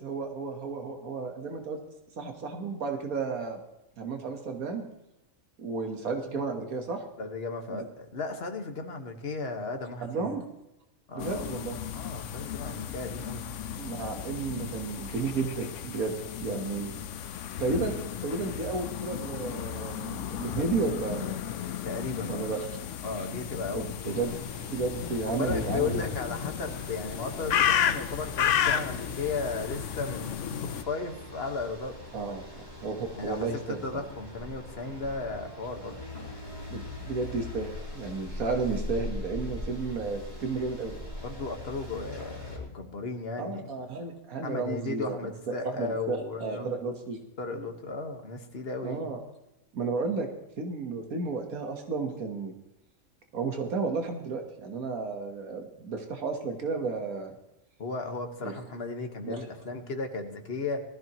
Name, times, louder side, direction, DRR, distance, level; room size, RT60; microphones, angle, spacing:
voice 1, 0.0-1.8 2.2-3.6 4.0-4.8 5.6-7.0 7.7-7.8 10.0-10.4 11.1-11.8 13.8-16.9 17.6-21.4 22.3-22.7 24.0-24.4 24.7-26.1 32.1-32.4 32.8-34.0 36.7-40.9 43.4-45.2 45.6-47.2 48.8-49.2 49.7-50.3 50.6-52.5 53.3-57.3 58.4-58.5 59.2-59.4, right 4 dB, 85° right, 4 dB, 1.8 m, -32 dB
voice 2, 7.2-10.4 11.1-11.4 11.9-13.4 21.8-22.5 23.0-24.4 25.2-32.0 33.2-33.5 33.8-36.0 41.2-43.7 44.4-46.8 47.4-49.1 57.8-60.8, left 3 dB, 45° left, 4 dB, 1.6 m, -35 dB
sound 1, 11.2-30.8, left 9 dB, 65° left, 1.0 m, -33 dB
sound 2, 24.0-42.6, left 1 dB, 20° left, 3.4 m, -42 dB
19.5 x 14.0 x 3.0 m, 0.91 s
omnidirectional pair, 1.5 m